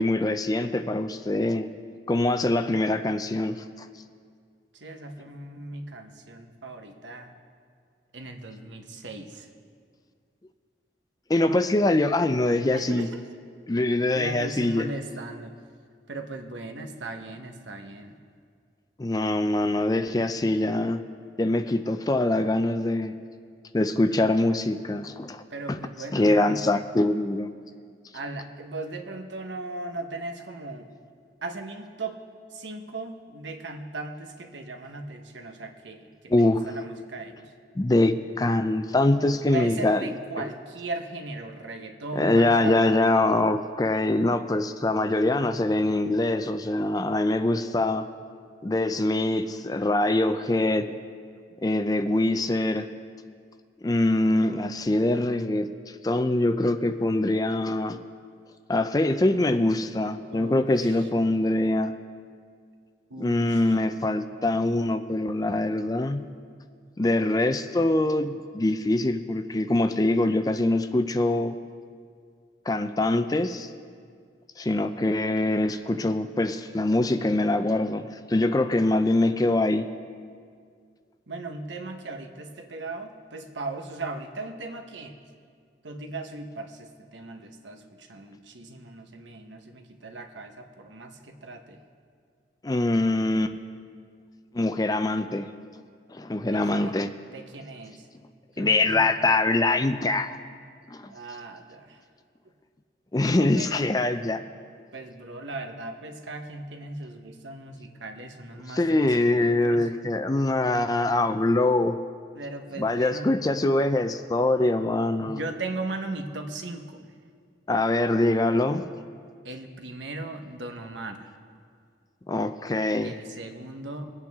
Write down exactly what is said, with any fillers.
muy reciente para usted. ¿Cómo va a ser la primera canción? Sí, esa fue mi canción favorita en el dos mil seis. Y no, pues que salió, ay, no dejé así, lo lo Sí, dejé me estoy así. molestando. Pero pues bueno, está bien, está bien. No, mano, dejé así ya, ya me quitó todas las ganas de, de escuchar música. Pero pues Es bueno, que danza culo. a la- vos de pronto no, no tenés como... Haceme un top cinco de cantantes que te llaman la atención, o sea, que, que te Uf, gusta la música de ellos. de cantantes que Puede me ser de encantan. cualquier género, reggaetón, Ya, ya, bachata. ya, ok. No, pues la mayoría van a ser en inglés, o sea, a mí me gusta The Smiths, Radiohead, eh, The Weezer. Mm, así de reggaetón, yo creo que pondría a Fate, Fate me gusta, yo creo que sí lo pondría. Mm, me falta uno, pero la verdad, de resto, difícil, porque como te digo, yo casi no escucho cantantes, sino que escucho pues la música y me la guardo. Entonces yo creo que más bien me quedo ahí. Bueno, un tema que ahorita esté pegado, pues pa' vos, o sea, ahorita un tema que tú digas, uy, parce, este tema lo he estado escuchando muchísimo, no se me, no se me quita de la cabeza por más que trate. Mm, mujer amante, mujer ¿De quién, amante. de quién es? De Rata Blanca. Ah, ya. Es Pues, que haya. pues, bro, la verdad, pues cada quien tiene sus gustos musicales, unos Sí, más finos que otros. es que, nah, habló. Pero pues Vaya, bueno, escucha su vejestorio, mano. yo tengo, mano, mi top cinco. A ver, dígalo. El primero, Don Omar. Ok. El segundo,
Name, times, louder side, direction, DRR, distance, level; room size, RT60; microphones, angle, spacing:
voice 1, 0.0-1.7 2.1-3.9 11.3-13.1 13.7-14.9 19.0-21.0 21.4-23.1 23.7-25.4 25.7-25.8 26.1-27.5 36.3-36.6 37.8-40.1 40.4-40.5 42.2-48.1 48.6-50.9 51.6-52.9 53.8-55.7 56.0-58.0 58.7-62.0 63.2-66.3 67.0-71.6 72.7-73.7 74.6-79.9 92.6-93.5 94.5-95.5 96.1-97.1 98.6-100.4 100.9-101.1 103.1-104.4 108.7-112.0 112.8-115.4 117.7-118.9 122.3-123.1, left 2 dB, 20° left, 10 dB, 0.4 m, -24 dB
voice 2, 4.7-7.3 8.1-9.5 12.7-13.2 14.1-15.5 16.1-18.2 25.5-26.7 28.1-30.9 31.4-32.2 32.5-37.5 39.5-43.4 60.3-61.1 63.1-63.7 81.3-85.2 85.8-91.8 96.4-96.9 97.3-98.1 98.6-99.1 101.0-102.0 103.3-103.8 104.9-109.9 112.3-113.3 115.2-117.1 119.4-121.3 123.0-124.0, right 2 dB, 80° right, 4 dB, 1.1 m, -38 dB
22.5 x 8.7 x 3.6 m, 2.1 s
head